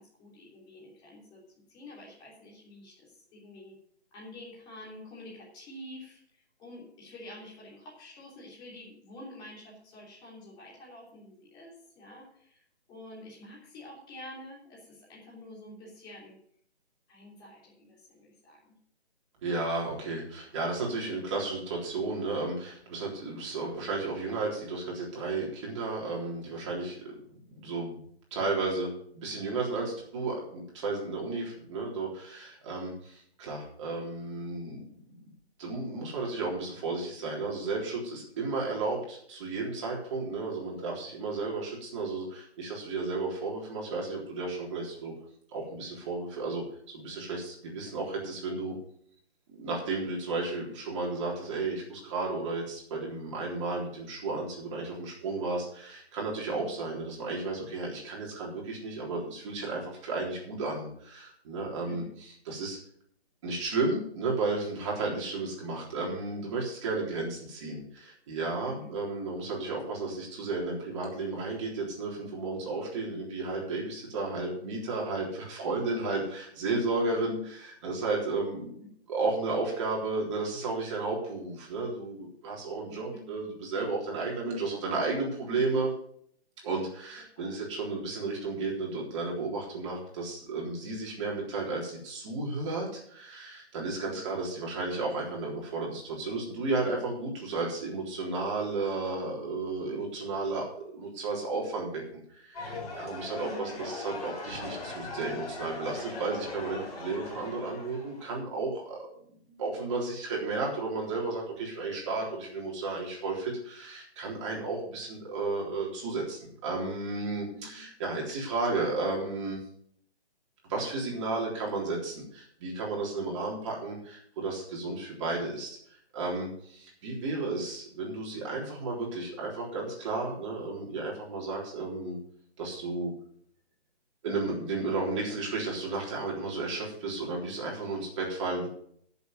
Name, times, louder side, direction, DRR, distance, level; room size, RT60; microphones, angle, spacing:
voice 1, 0.0-1.4 1.7-3.7 4.1-12.6 12.9-16.4 17.1-18.8 31.2-31.5 56.5-56.8 61.8-62.2 68.6-68.9 77.1-77.4 82.9-83.2 87.4-87.6 94.0-94.3 103.4-103.8 117.5-117.9, left 1 dB, 10° left, -4 dB, 3.3 m, -48 dB
voice 2, 19.4-27.0 27.5-28.0 28.3-28.9 29.1-35.3 35.6-45.1 45.5-46.6 46.9-48.7 49.5-62.0 62.5-62.8 63.4-85.9 86.6-109.1 109.6-119.6 120.7-125.8 126.1-132.2 132.6-133.1 134.2-138.7, right 3 dB, 25° right, -2 dB, 3.7 m, -33 dB
sound 1, 102.5-108.4, left 2 dB, 35° left, 4.1 m, -40 dB
11.0 x 7.1 x 7.5 m, 0.64 s
figure-of-eight pair, 150°, 33 cm